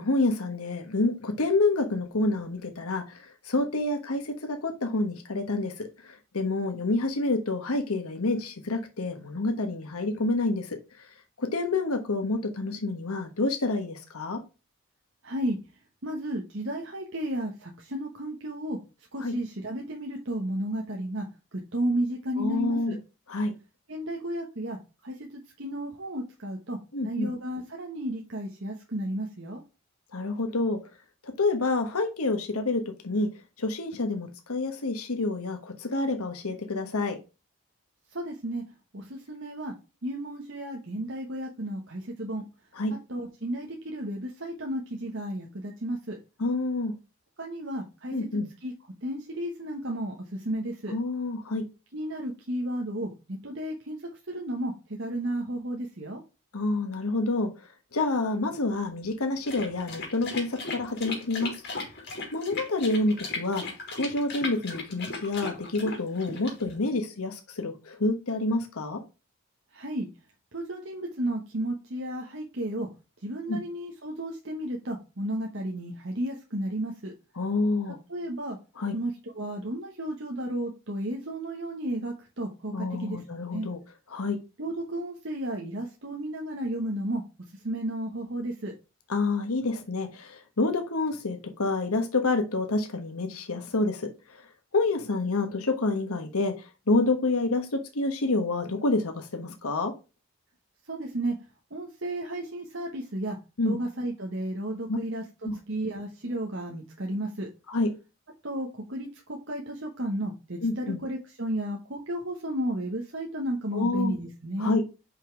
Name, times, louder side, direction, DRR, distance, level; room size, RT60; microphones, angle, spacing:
voice 1, 0.0-3.2 3.4-10.8 11.4-14.4 19.2-19.3 22.4-23.0 23.3-23.5 26.9-27.3 30.1-30.8 31.2-33.3 33.6-37.2 42.7-43.0 46.4-46.9 48.1-48.5 50.9-51.6 56.5-57.5 57.9-61.6 62.3-63.6 63.9-69.0 73.5-73.6 77.4-78.0 78.8-78.9 82.7-83.8 84.1-84.4 89.1-94.1 94.7-96.5 96.9-99.9 103.6-103.8 104.9-105.0 105.4-105.6 107.7-107.9 110.6-111.0 113.7-114.1 114.6-114.8, left 2 dB, 85° left, 6 dB, 1.2 m, -28 dB
voice 2, 15.2-15.6 16.0-18.8 19.1-21.3 21.5-23.0 23.9-24.8 25.0-26.8 27.0-29.6 38.1-38.6 38.9-39.7 40.0-42.4 42.9-46.2 47.4-48.1 48.6-48.7 49.0-50.9 51.9-54.0 54.3-54.7 55.0-56.2 69.7-70.1 70.5-72.9 73.2-77.1 77.8-78.6 78.9-83.2 83.5-83.7 84.6-87.2 87.6-88.7 100.9-101.3 101.7-103.4 103.6-105.2 105.7-107.5 108.4-114.8, right 1 dB, 55° right, 1 dB, 1.2 m, -33 dB
sound 1, 59.5-66.8, left 3 dB, 45° left, 3.2 m, -36 dB
5.5 x 5.4 x 4.5 m, 0.30 s
head